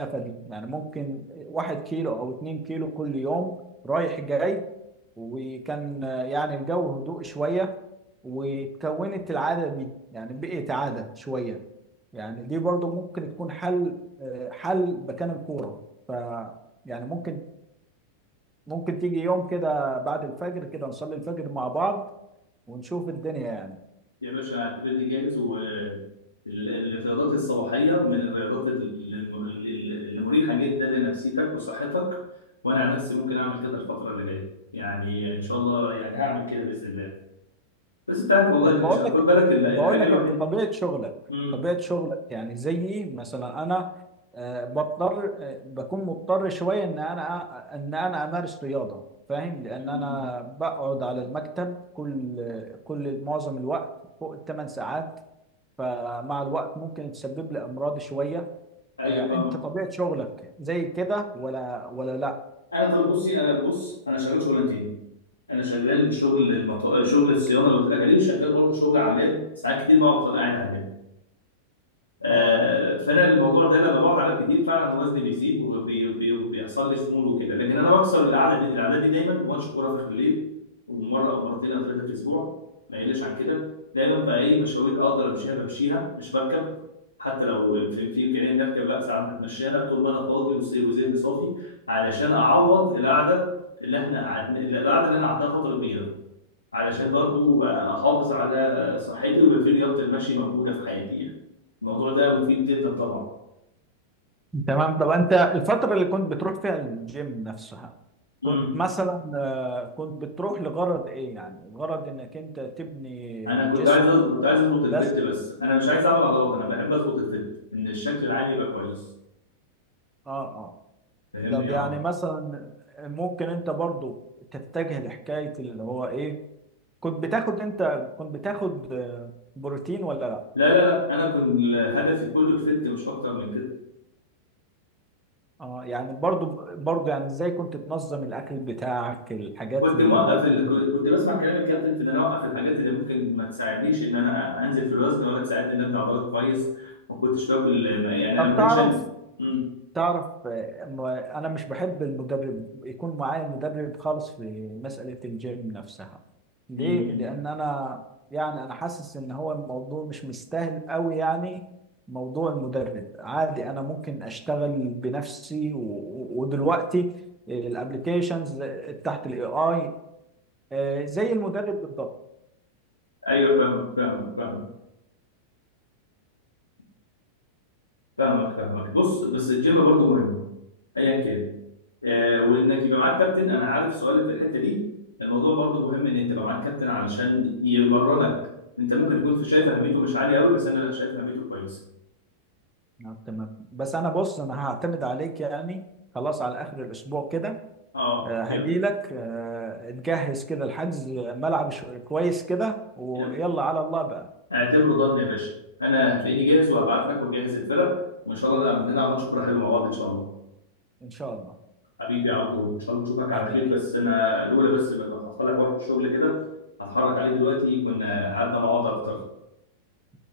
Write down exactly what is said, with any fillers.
دي، يعني ممكن واحد كيلو او اتنين كيلو كل يوم رايح جاي. وكان يعني الجو هدوء شوية، وتكونت العادة دي، يعني بقيت عادة شوية. يعني دي برضو ممكن تكون حل حل مكان الكورة. ف يعني ممكن ممكن تيجي يوم كده بعد الفجر كده نصلي الفجر مع بعض ونشوف الدنيا يعني. يا باشا اعتبرني جاهز. والرياضات الصباحيه من الرياضات اللي مريحه جدا لنفسيتك وصحتك، وانا عن نفسي ممكن اعمل كده الفتره اللي جايه، يعني ان شاء الله يعني هعمل كده باذن الله. بس انت عارف والله بقول لك خد بالك بقول لك ان طبيعه شغلك طبيعه شغلك يعني زيي مثلا انا بضطر بكون مضطر شويه ان انا ان انا امارس رياضه، فاهم؟ لان انا بقعد على المكتب كل كل معظم الوقت فوق الثمان ساعات، فمع الوقت ممكن تسبب لي امراض شويه. أيوة. انت طبيعه شغلك زي كده ولا ولا لا؟ انا بصي انا بص انا شغال شغلانتين. انا شغال شغل المطار، شغل الصيانه اللي قلت لك عليه، شغال برضه شغل عمليات، ساعات كتير بقعد قاعد عليه. آه فانا الموضوع ده لما بقعد على كتير فعلا وزني بيزيد وبيحصل لي خمول وكده، لكن انا بكسر القعده دي العادات دي دايما بماتش كوره في اخر الليل، ومره او مرتين او ثلاثه في الاسبوع، ما يقلش عن كده. دايما في اي مشاوير اقدر امشيها بمشيها، مش بركب. حتى لو في في امكانيه نركب لا ساعات بتمشيها طول ما انا فاضي وذهني صافي، علشان اعوض القعده اللي احنا قعدنا القعده اللي انا قعدتها فتره كبيره، علشان برضه احافظ على صحتي ويبقى في رياضه المشي موجوده في حياتي. يعني الموضوع ده مفيد جدا طبعا. تمام. طب انت الفتره اللي كنت بتروح فيها الجيم نفسها كنت مم. مثلا كنت بتروح لغرض ايه؟ يعني الغرض انك انت تبني انا كنت عايز جسم كنت عايز اظبط بس؟ الفت، بس انا مش عايز اعمل عضلات، انا بحب اظبط الفت ان الشكل العام يبقى كويس. اه اه طب فاهمني؟ يعني اه مثلا ممكن انت برضو تتجه لحكايه اللي هو ايه، كنت بتاخد انت كنت بتاخد آه، بروتين ولا لا؟ لا لا لا انا كنت هدفي كله الفت مش اكتر من كده. اه يعني برضو برضو يعني ازاي كنت تنظم الاكل بتاعك، الحاجات كنت موقف اللي ال... كنت بسمع كلام الكابتن في ان انا اوقف الحاجات اللي ممكن ما تساعدنيش ان انا انزل في الوزن ولا تساعدني ان ابني عضلات كويس. ما كنتش باكل، يعني انا طب ما كنتش تعرف انزل. امم تعرف آه، إنه انا مش بحب المدرب يكون معايا مدرب خالص في مسألة الجيم نفسها. ليه؟ امم لان انا يعني انا حاسس ان هو الموضوع مش مستاهل قوي، يعني موضوع المدرب عادي انا ممكن اشتغل بنفسي. و- و- ودلوقتي الابلكيشنز تحت الاي اي زي المدرب بالضبط. ايوه فاهم فاهم فاهم فاهمك فاهمك بص، بس الجيم برضه مهم ايا كان. آه وانك يبقى معاك كابتن، انا عارف سؤالك في الحته دي. الموضوع برضه مهم ان انت يبقى معاك كابتن علشان يمرنك. انت ممكن تكون في شايف اهميته مش عاليه قوي، بس انا لا شايف اهميته كويس. آه، تمام. بس انا بص انا هعتمد عليك يعني خلاص على اخر الاسبوع كده. اه آه، هجي يلا لك آه، تجهز كده الحجز ملعب ش- كويس كده، يلا ويلا على الله بقى. اعتبره ضن يا باشا. انا هتلاقيني جاهز وهبعت لك وجهز الفرق، وان شاء الله نلعب نلعب ماتش كوره حلو مع بعض ان شاء الله. ان شاء الله. حبيبي يا عبدو، ان شاء الله نشوفك على خير. حبيبي. بس انا الاولى بس هحصل لك وقت الشغل كده، هتحرك عليه دلوقتي، كنا قعدنا مع بعض اكتر.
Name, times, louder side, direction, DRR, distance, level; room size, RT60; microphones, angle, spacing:
voice 1, 0.0-3.6 3.8-4.6 5.2-7.7 8.2-11.6 12.1-15.8 16.1-16.5 16.8-17.4 18.7-22.0 22.7-23.8 38.7-39.1 39.7-41.1 41.5-43.9 44.3-49.0 49.3-53.9 54.2-55.1 55.8-58.5 59.0-60.3 60.6-62.4 72.3-72.7 104.5-107.9 108.4-114.1 114.9-115.4 120.3-120.7 121.4-124.2 124.5-126.4 127.0-130.4 135.6-140.8 148.4-148.9 149.9-156.1 156.7-158.0 158.3-161.6 162.1-167.1 167.5-170.0 170.7-172.1 193.0-195.8 196.1-197.6 198.2-204.3 211.0-211.5 213.3-213.6, right 3 dB, 10° right, 5 dB, 0.4 m, -29 dB
voice 2, 24.2-26.0 26.5-32.1 32.6-34.4 34.7-37.1 38.1-40.4 41.3-41.6 49.8-50.2 59.0-59.6 62.7-64.9 65.5-70.8 72.2-80.4 80.9-82.5 82.9-83.6 83.9-86.7 87.2-93.4 93.8-96.1 96.7-101.3 101.8-103.2 108.4-108.8 113.5-115.3 115.6-117.5 117.7-119.0 121.3-121.9 130.6-133.6 139.8-146.9 147.2-148.9 149.4-149.7 156.8-157.2 173.3-174.6 178.2-180.4 180.9-181.5 182.0-184.8 185.2-188.3 188.8-191.8 197.9-198.7 203.2-203.3 204.5-205.5 205.8-208.0 208.3-210.2 212.1-216.4 216.8-219.2, left 3 dB, 80° left, -2 dB, 0.5 m, -23 dB
2.8 x 2.7 x 3.6 m, 0.85 s
figure-of-eight pair, 90°, 0 cm